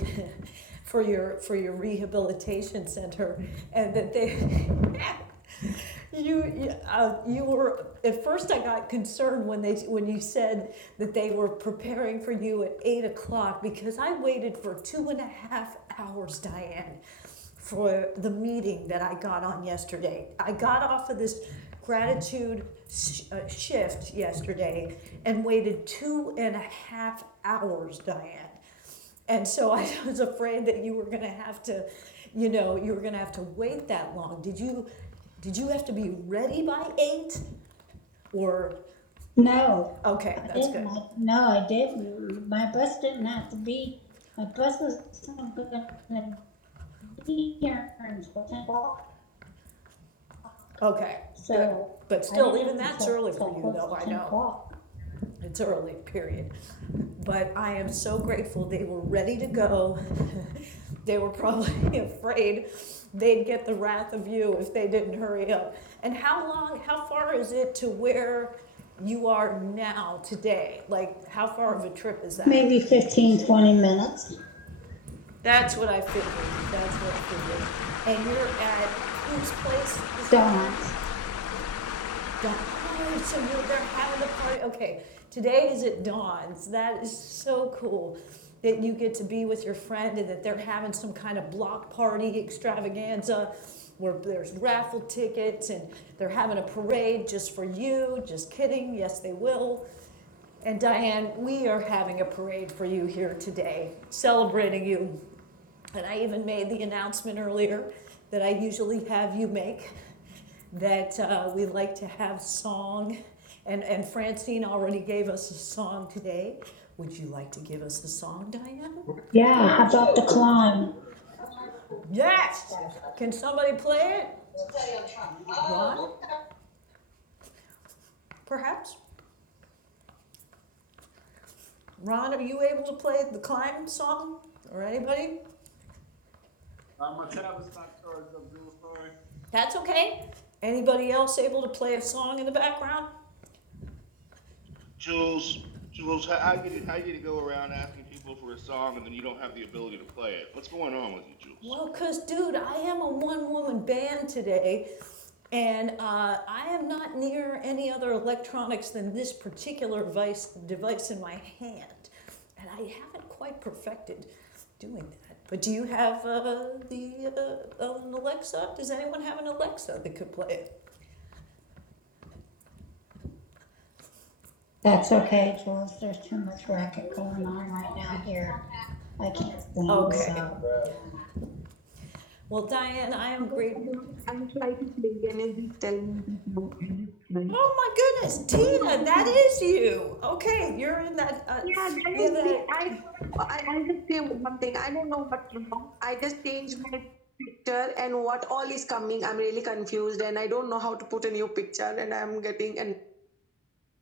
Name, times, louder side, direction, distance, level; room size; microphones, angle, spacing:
voice 1, 0.0-5.1 5.5-7.7 8.0-17.3 17.6-22.6 22.9-24.9 25.1-27.1 27.4-28.5 29.3-34.8 35.4-37.4 38.3-38.7 40.0-40.8 50.8-51.2 51.5-51.7 52.1-54.3 55.2-68.5 69.0-72.5 74.7-80.7 82.4-88.1 88.6-100.0 100.5-105.2 105.9-113.2 113.7-116.5 117.0-119.0 121.7-122.6 123.2-124.3 125.7-126.1 128.5-128.9 132.0-134.3 134.6-135.3 139.5-140.1 140.6-143.0 143.8-143.9 147.7-147.8 151.6-155.1 155.5-161.9 162.6-163.1 163.4-163.5 163.8-164.0 164.8-165.0 165.5-170.6 178.2-179.2 179.9-180.5 180.8-180.9 181.3-181.5 182.0-182.1 182.5-183.7 187.5-191.6 192.1-192.6, right 3 dB, 40° right, 1.0 m, -28 dB
voice 2, 39.4-39.9 40.5-43.9 44.4-45.0 45.4-45.8 46.1-46.4 47.3-49.0 51.5-51.8 52.3-52.7 53.0-53.1 53.4-53.8 54.0-54.6 71.7-71.8 72.3-74.6 80.3-81.0 119.3-122.0 122.7-123.4 124.5-126.4 174.8-178.9 179.2-181.3, left 2 dB, 35° left, 0.6 m, -25 dB
sound 1, 76.1-84.6, left 9 dB, 75° left, 0.3 m, -33 dB
voice 3, 137.0-139.1, right 4 dB, 85° right, 1.3 m, -39 dB
voice 4, 145.0-145.6 145.9-151.8, right 6 dB, 70° right, 0.5 m, -32 dB
voice 5, 183.0-187.6 188.3-189.4 191.6-197.0 197.4-202.9, right 2 dB, 15° right, 0.6 m, -31 dB
11.0 x 4.5 x 6.3 m
head